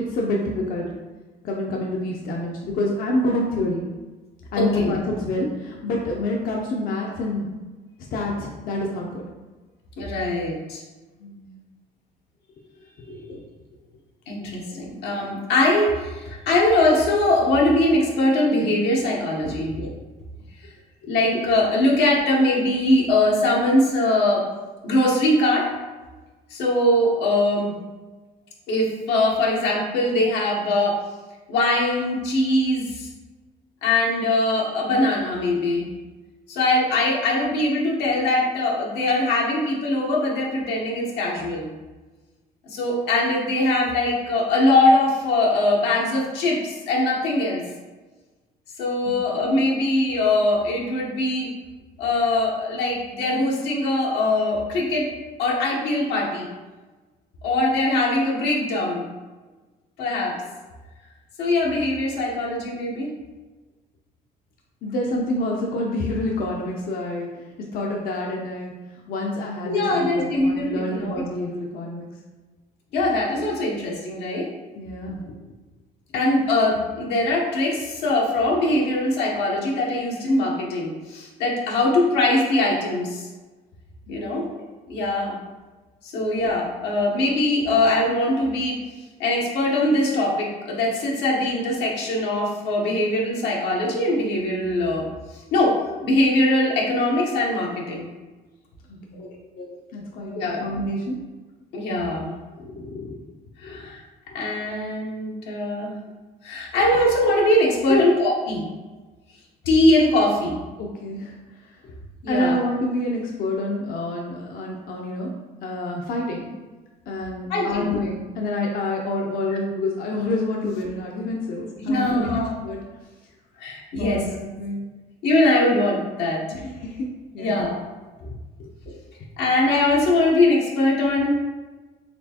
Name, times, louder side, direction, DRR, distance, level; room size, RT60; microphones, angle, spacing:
voice 1, 0.1-0.9 1.4-3.8 4.5-7.5 8.1-9.2 11.2-11.6 13.1-13.2 19.4-19.6 49.0-49.2 64.8-68.7 69.1-72.1 74.8-75.4 84.1-84.2 98.9-99.2 99.9-101.2 102.5-103.1 103.6-103.9 107.9-108.0 110.8-111.3 111.6-111.7 112.3-115.3 115.6-116.6 117.1-122.8 124.0-124.8 126.5-127.6 128.2-128.3 128.6-128.7, left 2 dB, 60° left, -1 dB, 0.6 m, -27 dB
voice 2, 4.6-4.9 10.0-10.8 13.1-13.4 14.3-19.9 21.0-24.5 24.8-25.7 26.5-27.7 28.7-31.0 31.5-33.1 33.8-35.9 36.5-41.7 42.7-47.6 48.8-51.5 52.0-55.0 55.4-56.5 57.4-59.1 60.0-60.5 61.4-63.1 69.6-71.2 72.9-74.5 76.1-83.3 84.1-84.5 84.9-85.4 86.0-88.8 89.2-95.1 95.5-98.1 99.2-99.3 99.6-99.7 100.3-100.6 101.7-102.4 103.6-104.0 104.3-106.0 106.4-108.7 109.6-110.5 112.2-112.6 117.5-117.9 121.8-122.6 123.6-124.2 125.2-126.4 127.4-127.8 128.9-129.0 129.4-131.3, left 1 dB, 85° left, -2 dB, 0.9 m, -22 dB
4.3 x 3.1 x 2.8 m, 1.2 s
cardioid pair, 110°, 17 cm